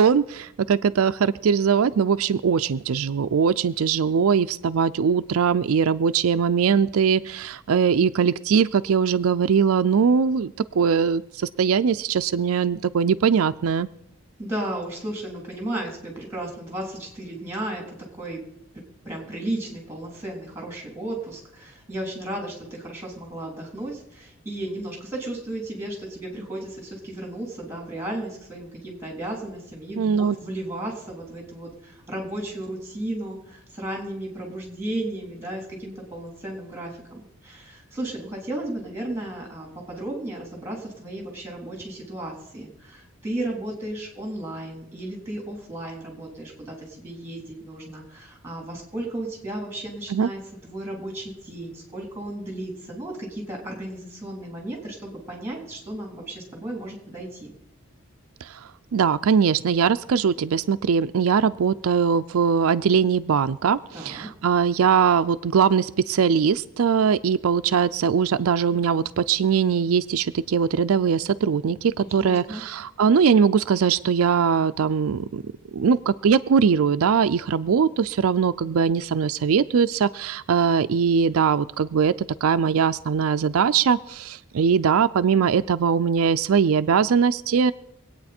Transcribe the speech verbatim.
он, а как это охарактеризовать? Ну, в общем, очень тяжело, очень тяжело и вставать утром, и рабочие моменты, э, и коллектив, как я уже говорила. Ну, такое состояние сейчас у меня такое непонятное. Да уж, слушай, ну понимаю тебя прекрасно. двадцать четыре дня- это такой пр прям приличный, полноценный, хороший отпуск. Я очень рада, что ты хорошо смогла отдохнуть, и немножко сочувствую тебе, что тебе приходится все-таки вернуться, да, в реальность, к своим каким-то обязанностям и Ну, вновь вливаться вот в эту вот рабочую рутину с ранними пробуждениями, да, и с каким-то полноценным графиком. Слушай, ну хотелось бы, наверное, а, поподробнее разобраться в твоей вообще рабочей ситуации. Ты работаешь онлайн или ты оффлайн работаешь, куда-то тебе ездить нужно? А, во сколько у тебя вообще мгм. начинается твой рабочий день? Сколько он длится? Ну вот какие-то организационные моменты, чтобы понять, что нам вообще с тобой может подойти. Да, конечно, я расскажу тебе. Смотри, я работаю в отделении банка. Так, А, Я вот главный специалист, э, и получается, уже даже у меня вот в подчинении есть еще такие вот рядовые сотрудники, которые, ясно. а, ну, я не могу сказать, что я там, ну, как я курирую, да, их работу, все равно как бы они со мной советуются, э, и да, вот как бы это такая моя основная задача. И да, помимо этого у меня есть свои обязанности,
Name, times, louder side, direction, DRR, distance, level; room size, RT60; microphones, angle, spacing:
voice 1, 0.0-13.9 30.0-30.4 50.1-50.3 58.4-58.6 58.9-75.4 75.7-82.1 82.4-87.7, right 6 dB, 85° right, 11 dB, 0.4 m, -21 dB
voice 2, 14.4-18.4 19.0-57.5 63.9-64.3 72.2-72.6, right 1 dB, 10° right, 0 dB, 3.7 m, -34 dB
23.5 x 8.9 x 4.3 m, 0.79 s
head